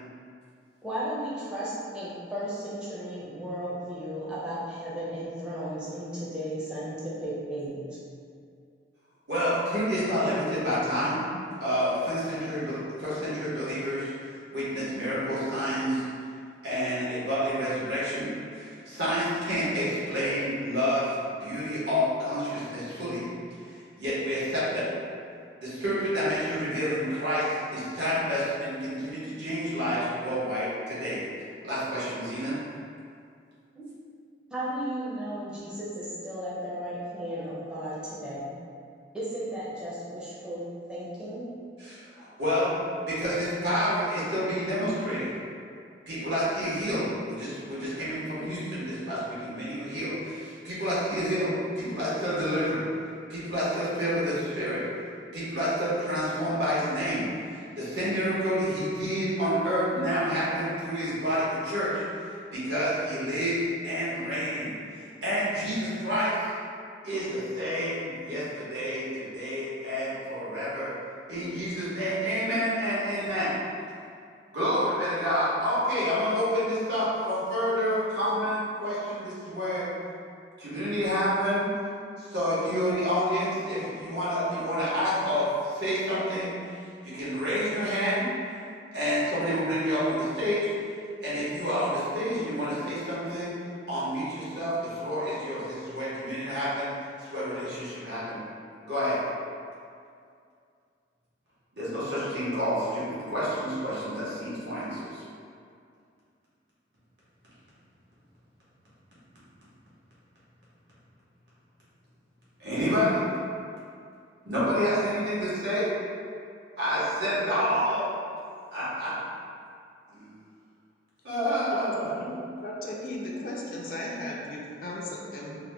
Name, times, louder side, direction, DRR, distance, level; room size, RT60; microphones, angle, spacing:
voice 1, 0.8-7.8 33.8-33.9 34.5-38.5 39.1-41.5, equal, 5° right, -9 dB, 0.5 m, -35 dB
voice 2, 9.3-11.2 11.6-14.1 14.5-16.0 16.6-23.3 23.6-24.9 25.6-31.2 31.6-32.6 41.8-45.3 46.1-52.8 53.3-54.8 55.3-57.3 57.5-62.0 62.5-64.7 65.2-66.5 67.0-70.9 71.3-73.5 74.5-79.9 80.6-81.7 82.2-86.5 87.0-88.3 88.9-90.7 91.2-93.5 93.9-96.9 97.2-98.4 98.8-99.2 101.7-105.2 112.6-113.3 114.5-115.9 116.8-118.2 118.7-119.1 120.1-120.4 121.2-122.1, equal, 75° right, -9 dB, 1.1 m, -29 dB
voice 3, 121.7-122.4 122.6-125.6, left 1 dB, 50° left, -2 dB, 0.4 m, -36 dB
2.9 x 2.2 x 3.3 m, 2.3 s
head